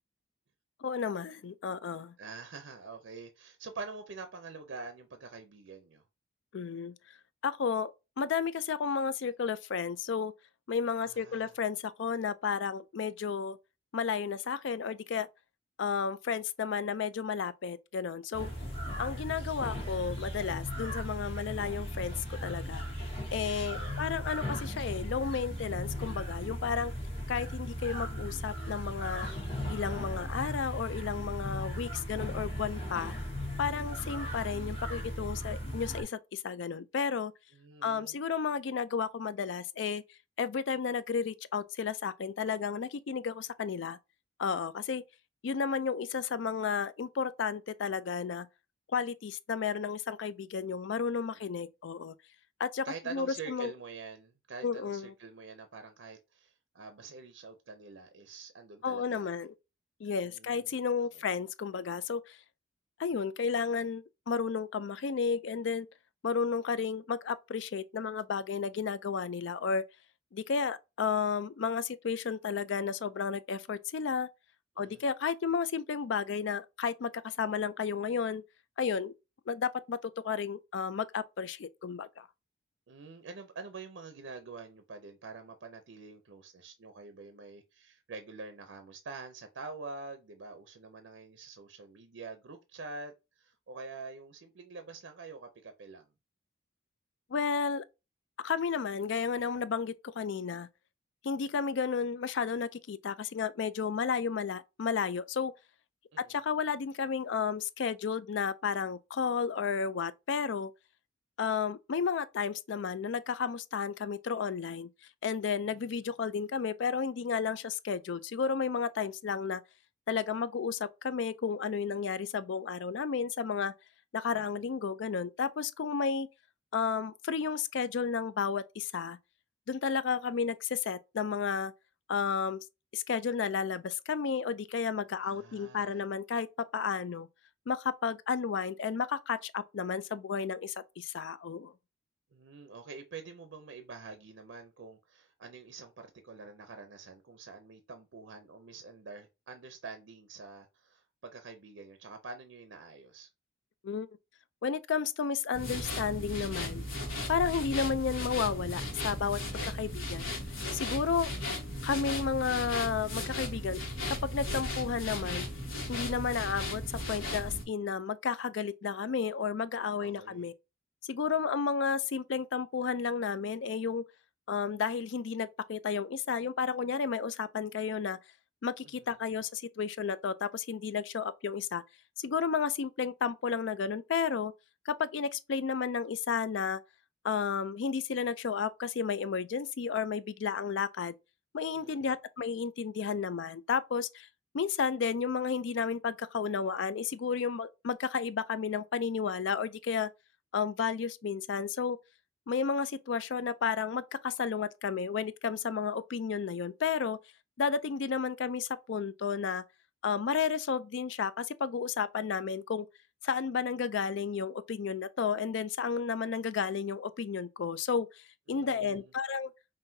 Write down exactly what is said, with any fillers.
Oo naman, oo. Ah, okey. So, paano mo pinapangalagaan yung pagkakaibigan niyo? Hmm. Ako, madami kasi akong mga circle of friends. So, may mga circle of Ah, friends ako na parang medyo malayo na sa'kin or di kaya, um, friends naman na medyo malapit, gano'n. So, ang ginagawa ko madalas dun sa mga malalayong friends ko talaga, eh, parang ano kasi siya, eh, low maintenance kumbaga. Yung parang kahit hindi kayo mag-usap ng mga ilang mga araw or ilang mga weeks, gano'n or buwan pa, parang same pa rin yung pakikitungo sa niyo sa isa't isa, gano'n. Pero, um, hmm, siguro ang mga ginagawa ko madalas, eh, everytime na nagre-reach out sila sa'kin talagang nakikinig ako sa kanila, oo. Kasi yun naman yung isa sa mga importante talaga na qualities na meron ng isang kaibigan, yung marunong makinig, oo. At saka kahit anong siguro sa mga circle mo 'yan, kahit anong mm. circle mo 'yan na parang kahit, ah, basta i-reach out ka nila is andun Oo talaga. naman. Yes, kahit Hmm, sinong okey. friends kumbaga. So, ayun, kailangan marunong kang makinig and then marunong ka ring mag-appreciate ng mga bagay na ginagawa nila or di kaya, um, mga situation talaga na sobrang nag-effort sila o di Mhm. kaya kahit yung mga simpleng bagay na kahit magkakasama lang kayo ngayon, ayun, ma dapat matuto ka ring, ah, mag-appreciate kumbaga. Hmm, ano ano ba yung mga ginagawa niyo pa din para mapanatili yung closeness niyo? Kayo ba yung may regular na kamustahan sa tawag, 'di ba? Uso naman na ngayon yung sa social media, group chat, o kaya yung simpleng labas lang kayo, kape-kape lang? Well, kami naman gaya nga ng nabanggit ko kanina, hindi kami gano'n masyadong nakikita kasi nga medyo malayo-mala malayo. So, at Mhm. saka wala din kaming, um, scheduled na parang call or what, pero, um, may mga times naman na nagkakamustahan kami through online and then nagvi-video call din kami pero hindi nga lang siya scheduled. Siguro may mga times lang na talagang mag-uusap kami kung ano yung nangyari sa buong araw namin, sa mga nakaraang linggo, gano'n. Tapos kung may, um, free yung schedule ng bawat isa, dun talaga kami nagse-set ng mga, um, schedule na lalabas kami o di kaya mag-a-outing para Ah. naman kahit papaano makapag-unwind and maka-catch up naman sa buhay ng isa't isa, oo. Hmm, okey. Puwede mo bang maibahagi naman kung ano yung isang partikular na karanasan kung saan may tampuhan o misunder understanding sa pagkakaibigan niyo, tsaka paano niyo inaayos? Hmm. When it comes to misunderstanding naman, parang hindi naman 'yan mawawala sa bawat pagkakaibigan. Siguro kaming mga magkakaibigan kapag nagtampuhan naman, hindi naman aabot sa point na as in na magkakagalit na kami or mag-aaway na Okey. kami. Siguro ang mga simpleng tampuhan lang namin, eh, yung, um, dahil hindi nagpakita yung isa, yung parang kunyari may usapan kayo na magkikita Mhm. kayo sa situation na 'to tapos hindi nag-show up yung isa. Siguro mga simpleng tampo lang na gano'n, pero kapag in-explain naman ng isa na, um, hindi sila nag-show up kasi may emergency or may biglaang lakad, Mm. maiintindihan at maiintindihan naman. Tapos minsan din yung mga hindi namin pagkakaunawaan, eh, siguro yung mag magkakaiba kami ng paniniwala or di kaya, um, values minsan. So, may mga sitwasyon na parang magkakasalungat kami when it comes sa mga opinyon na yun. Pero dadating din naman kami sa punto na ah, mare-resolve din siya kasi pag-uusapan namin kung saan ba nanggagaling yung opinyon na 'to and then saan naman nanggagaling yung opinyon ko. So, in the end Hmm. parang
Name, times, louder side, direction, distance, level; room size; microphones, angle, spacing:
voice 1, 0.8-2.1 6.5-6.9 7.4-7.9 8.2-10.3 10.7-13.6 13.9-15.3 15.8-18.5 19.0-22.2 22.4-22.8 23.3-26.9 27.3-29.3 29.7-33.1 33.6-37.3 37.8-40.0 40.4-44.0 44.4-45.0 45.4-48.5 48.9-52.1 52.6-53.7 54.6-55.1 58.8-59.5 60.0-62.4 63.0-65.9 66.2-69.8 70.3-74.3 74.8-78.4 78.8-79.1 79.5-82.3 97.3-97.8 98.4-100.7 101.2-105.5 106.2-110.7 111.4-114.9 115.2-119.6 120.1-123.7 124.1-126.3 126.7-129.2 129.7-131.7 132.1-132.6 132.9-136.5 136.7-137.3 137.7-141.7 153.8-154.1 154.6-156.8 157.3-160.3 160.7-161.3 161.8-163.8 164.1-165.5 165.9-166.8 167.1-170.5 171.1-174.0 174.5-178.2 178.6-181.8 182.2-184.5 184.9-186.8 187.2-191.1 191.5-194.3 194.5-200.1 200.5-202.0 202.5-207.2 207.6-209.6 210.0-212.9 213.2-218.1 218.5-219.5, left 6 dB, 65° left, 0.4 m, -32 dB
voice 2, 2.2-6.0 11.0-11.6 18.4-18.7 23.6-24.1 31.5-31.8 37.5-38.2 51.3-51.4 52.8-59.5 60.2-60.7 61.1-61.2 74.8-75.1 82.9-96.1 106.1-106.4 115.7-116.1 124.3-124.6 135.2-136.0 142.3-153.3 159.6-159.9 170.0-170.5 179.0-179.1 191.7-192.1 218.5-219.1, right 4 dB, 70° right, 0.5 m, -46 dB
sound 1, 18.3-36.0, equal, 30° left, 1.4 m, -37 dB
sound 2, 155.5-167.6, left 1 dB, 90° left, 1.4 m, -36 dB
5.6 x 2.6 x 2.6 m
head